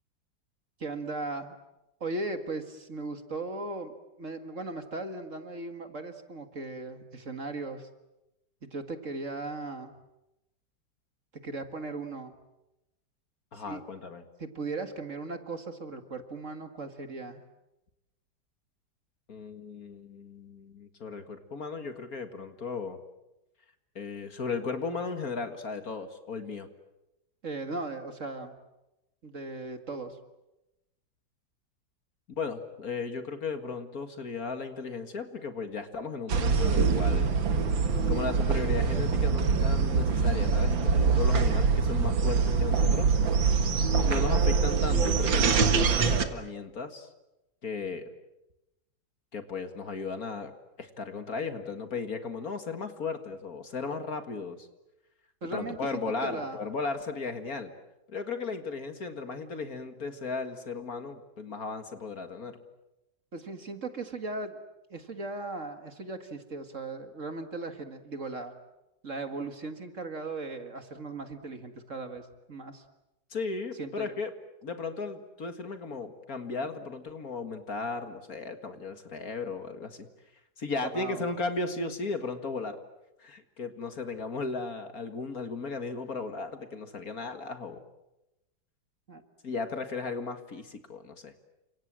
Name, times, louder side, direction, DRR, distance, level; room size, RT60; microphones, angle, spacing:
voice 1, 0.8-1.5 2.0-3.9 4.2-7.9 8.7-9.9 11.4-12.3 13.5-13.8 14.4-17.4 27.4-28.5 29.2-30.2 55.4-55.8 56.2-56.6 63.3-64.6 64.9-68.5 69.0-72.8 73.8-74.1 80.8-81.3 89.1-89.2, right 3 dB, 40° right, 7 dB, 2.1 m, -37 dB
voice 2, 13.5-14.2 19.3-23.0 24.0-26.7 32.4-37.3 38.1-43.2 44.0-47.1 47.6-48.1 49.3-50.5 50.8-54.7 55.5-57.7 58.1-62.6 73.3-74.3 74.6-80.1 80.6-82.8 83.2-87.8 89.4-91.3, left 4 dB, 50° left, 8 dB, 2.2 m, -36 dB
sound 1, 36.3-46.2, right 5 dB, 75° right, 2.4 m, -24 dB
30.0 x 26.0 x 7.6 m, 0.94 s
omnidirectional pair, 2.1 m